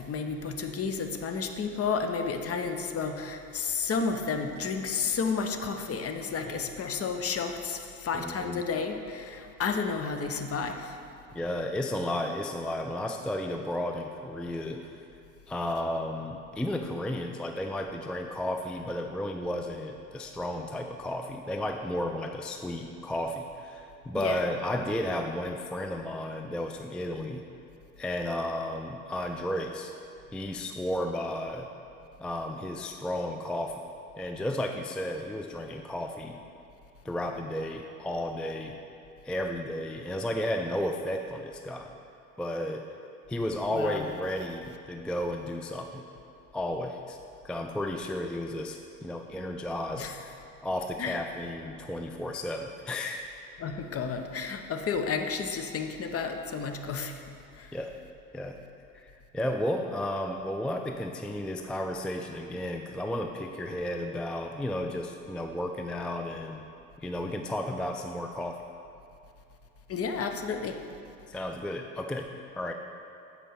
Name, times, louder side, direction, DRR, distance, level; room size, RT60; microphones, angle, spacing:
voice 1, 0.0-11.0 24.1-24.4 43.7-44.1 50.0-50.2 51.0-51.2 53.6-57.2 57.5-57.8 69.9-70.8, left 5 dB, 40° left, 6 dB, 0.7 m, -32 dB
voice 2, 8.1-8.6 11.3-15.0 15.5-27.4 28.0-29.9 30.3-31.7 32.2-33.8 34.2-36.4 37.0-38.8 39.2-41.9 42.4-42.9 43.3-46.1 46.5-47.2 47.4-50.1 50.6-53.2 57.7-57.9 58.3-58.6 58.9-66.7 67.0-68.6 71.3-72.7, left 1 dB, 5° left, 4 dB, 0.3 m, -33 dB
8.2 x 4.4 x 5.6 m, 2.6 s
hypercardioid pair, 60°, 38 cm